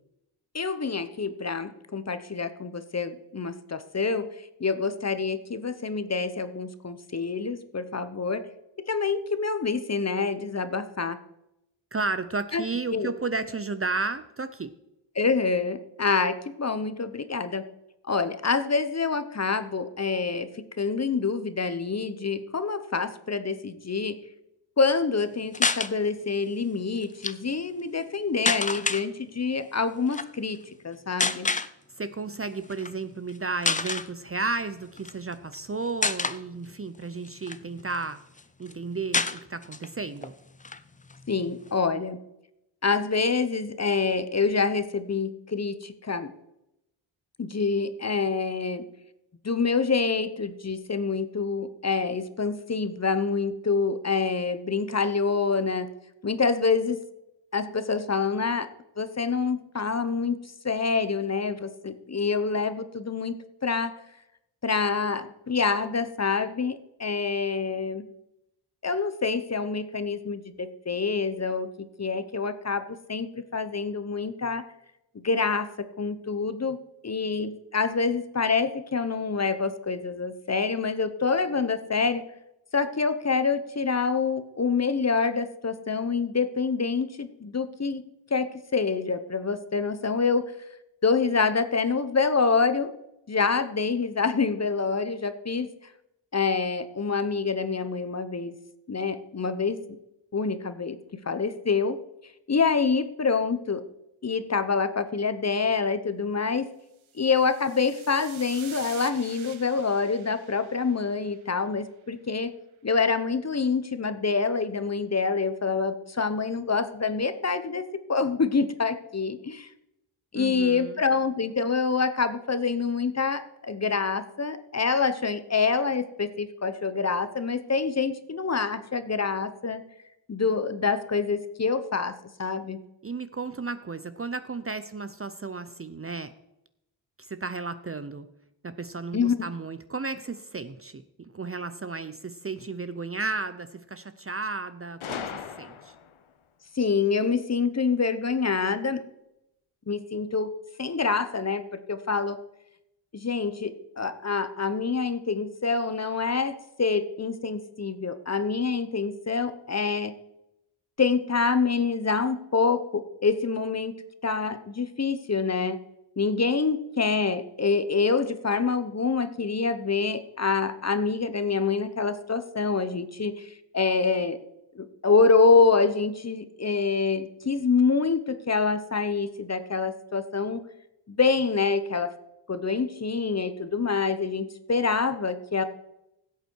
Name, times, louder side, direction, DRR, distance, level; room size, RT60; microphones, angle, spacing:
voice 1, 0.5-8.4 8.9-11.2 12.5-12.6 12.9-13.1 15.1-17.7 18.1-24.2 24.8-31.5 41.3-42.2 42.8-46.3 47.4-48.8 49.4-55.9 56.2-57.0 57.5-58.7 59.0-60.4 60.6-63.4 63.6-63.9 64.6-68.1 68.8-74.6 75.2-76.8 77.0-82.2 82.7-88.0 88.3-90.4 91.0-92.9 93.3-95.7 96.3-98.6 98.9-99.8 100.3-102.0 102.5-103.8 104.2-106.7 107.1-112.5 112.8-119.7 120.3-129.8 130.3-132.1 132.4-132.8 139.1-139.5 146.7-149.0 149.9-150.5 150.8-152.4 153.1-160.1 161.0-163.9 164.2-165.8 166.2-174.4 174.7-180.6 181.1-182.1 182.5-185.6, left 4 dB, 35° left, 12 dB, 0.8 m, -26 dB
voice 2, 11.9-14.7 32.0-38.2 38.6-40.3 120.3-121.0 133.0-136.3 137.2-138.3 138.6-141.0 141.3-145.3 145.6-145.9, right 3 dB, 30° right, 13 dB, 0.6 m, -33 dB
sound 1, 25.5-25.9 27.0-27.3 28.5-29.0 30.1-30.3 31.2-31.7 32.7-32.9 33.3-33.4 33.6-34.1 35.0-35.6 36.0-36.4 37.0-38.0 38.4-38.5 38.7-38.8 39.1-39.9 40.2-40.3 40.6-41.7, left 4 dB, 20° left, 0.4 m, -27 dB
sound 2, 107.1-111.6, right 8 dB, 80° right, 1.0 m, -47 dB
Gunshot gunfire, 145.0-146.2, left 8 dB, 85° left, 1.0 m, -37 dB
15.5 x 8.3 x 4.6 m, 0.85 s
wide cardioid pair, 120°, 47 cm